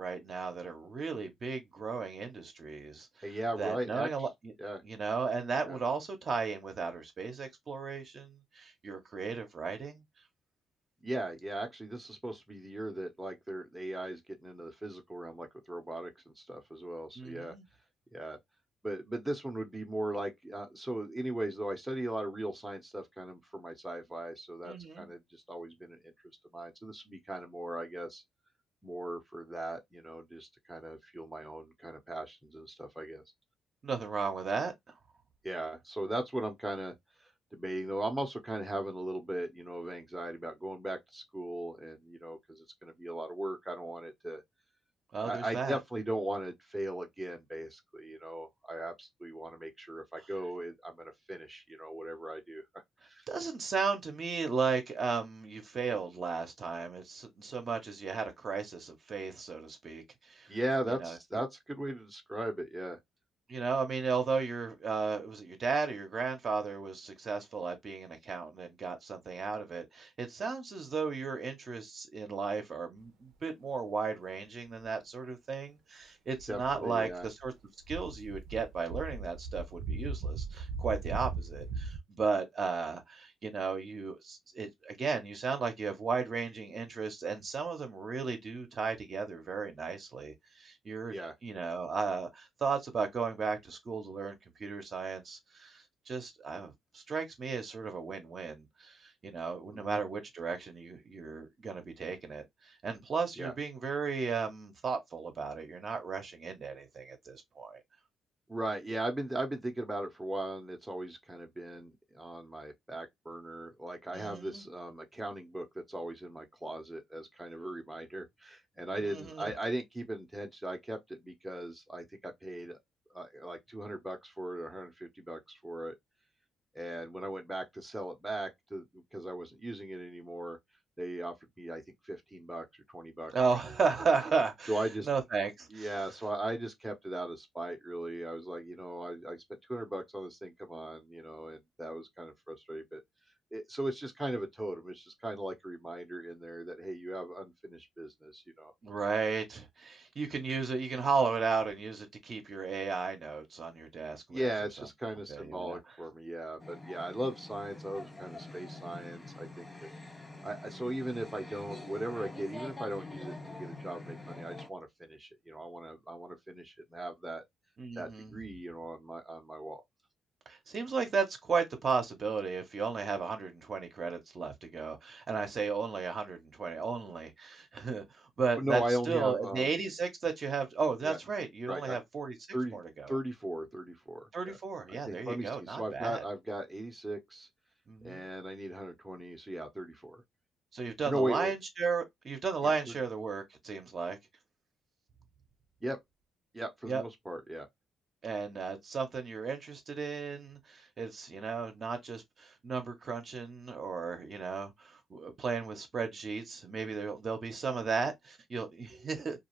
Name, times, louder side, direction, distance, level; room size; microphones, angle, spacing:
voice 1, 0.0-3.1 3.6-4.5 4.8-10.0 17.2-17.6 24.6-25.1 33.8-34.7 45.1-45.8 53.3-60.5 61.0-61.1 63.5-77.5 77.9-91.2 91.4-107.8 114.1-114.6 119.0-119.5 133.3-134.7 135.1-135.9 148.8-154.4 155.3-155.8 167.8-168.4 170.5-178.8 179.1-182.3 182.7-183.2 184.3-186.2 187.9-188.2 190.7-194.2 196.9-197.0 198.2-209.4, right 5 dB, 45° right, 0.7 m, -35 dB
voice 2, 3.2-4.1 4.6-4.8 5.7-5.8 11.0-17.6 18.1-18.4 18.8-26.1 26.5-28.2 28.8-33.2 35.4-36.9 37.5-44.4 45.2-52.6 53.0-53.2 60.5-63.0 76.5-77.3 91.1-91.3 99.7-100.0 103.4-103.5 108.5-122.8 123.1-126.0 126.7-130.6 131.0-132.6 132.9-133.3 134.7-135.1 135.7-139.4 139.7-143.0 143.5-148.7 154.3-159.9 160.4-167.4 168.0-169.8 178.6-179.8 181.0-181.2 181.7-182.0 182.5-182.8 183.1-184.6 184.9-187.5 188.0-190.2 191.0-191.5 192.6-192.8 195.8-196.0 196.5-197.7, right 1 dB, 10° right, 0.8 m, -38 dB
Front door open and close, 76.3-77.5 77.8-82.0, right 4 dB, 85° right, 0.5 m, -38 dB
sound 1, 156.6-164.7, left 2 dB, 20° left, 0.5 m, -46 dB
2.4 x 2.3 x 2.9 m
cardioid pair, 90°, 0 cm